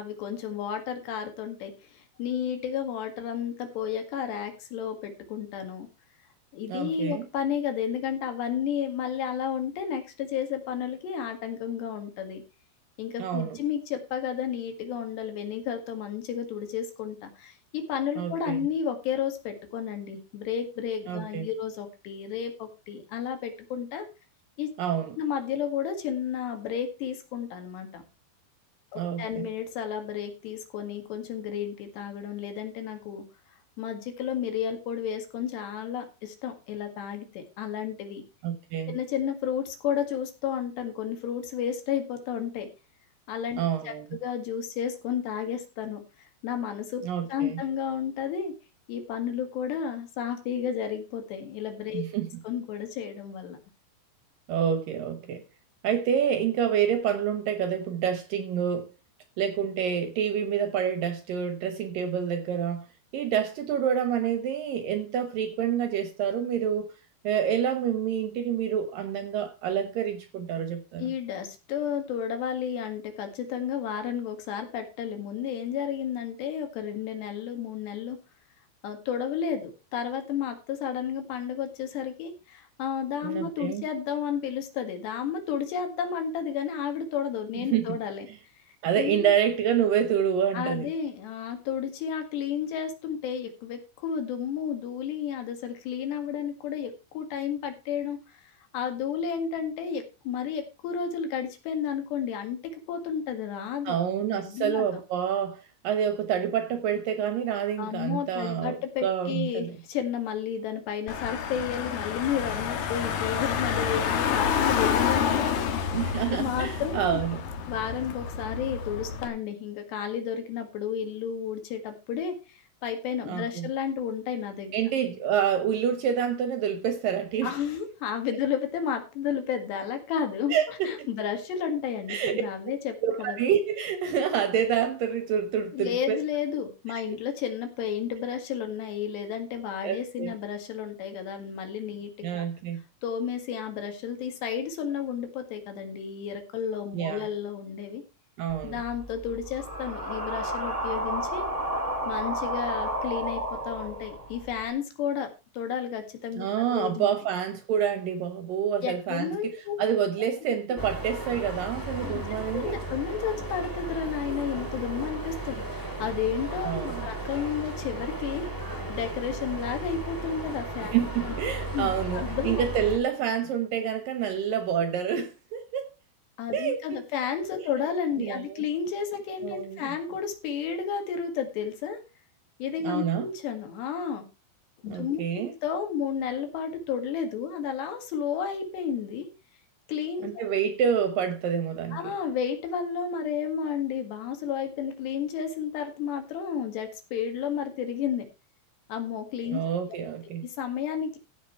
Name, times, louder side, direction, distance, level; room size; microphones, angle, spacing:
voice 1, 0.0-5.9 6.5-12.4 13.0-24.1 24.6-24.7 25.2-28.0 28.9-33.2 33.8-38.2 38.9-42.7 43.3-47.0 47.3-48.5 48.9-52.0 52.4-53.6 71.0-78.2 78.8-88.3 89.0-89.3 90.5-98.4 98.7-102.6 102.9-104.0 104.3-105.0 107.8-115.9 116.3-117.2 117.7-124.7 127.4-133.4 135.7-142.5 143.0-148.0 148.6-151.5 152.1-155.3 155.5-157.1 158.8-159.8 162.0-162.2 162.5-168.5 168.9-171.0 171.2-171.4 171.7-172.6 176.4-182.0 182.6-184.3 184.8-189.3 189.9-190.3 191.9-198.3 198.9-199.6 200.4-201.2, left 8 dB, 80° left, 4.0 m, -32 dB
voice 2, 6.7-7.3 13.2-13.6 18.2-18.6 21.1-21.5 24.8-25.2 29.0-29.5 38.4-39.0 43.6-44.1 47.0-47.6 51.9-52.3 54.5-55.4 55.8-58.9 59.4-62.9 63.1-66.9 67.2-71.1 83.2-83.8 87.7-88.0 88.8-90.9 103.9-109.7 115.9-117.4 123.2-123.7 124.7-127.5 130.5-131.1 132.1-132.4 133.0-136.2 137.1-137.2 139.8-140.3 142.2-142.8 146.9-147.3 148.4-148.8 156.4-159.5 159.8-162.8 166.6-167.1 170.9-175.9 176.5-176.8 177.6-177.7 178.2-178.6 179.4-180.0 182.8-183.3 184.9-185.5 190.2-192.1 199.4-200.5, right 8 dB, 70° right, 2.2 m, -28 dB
Car / Engine, 111.1-119.3, left 7 dB, 60° left, 2.1 m, -29 dB
sound 1, 148.5-154.6, right 1 dB, 10° right, 1.9 m, -32 dB
sound 2, 160.8-173.0, right 2 dB, 10° left, 1.4 m, -35 dB
15.5 x 6.3 x 4.5 m
omnidirectional pair, 4.9 m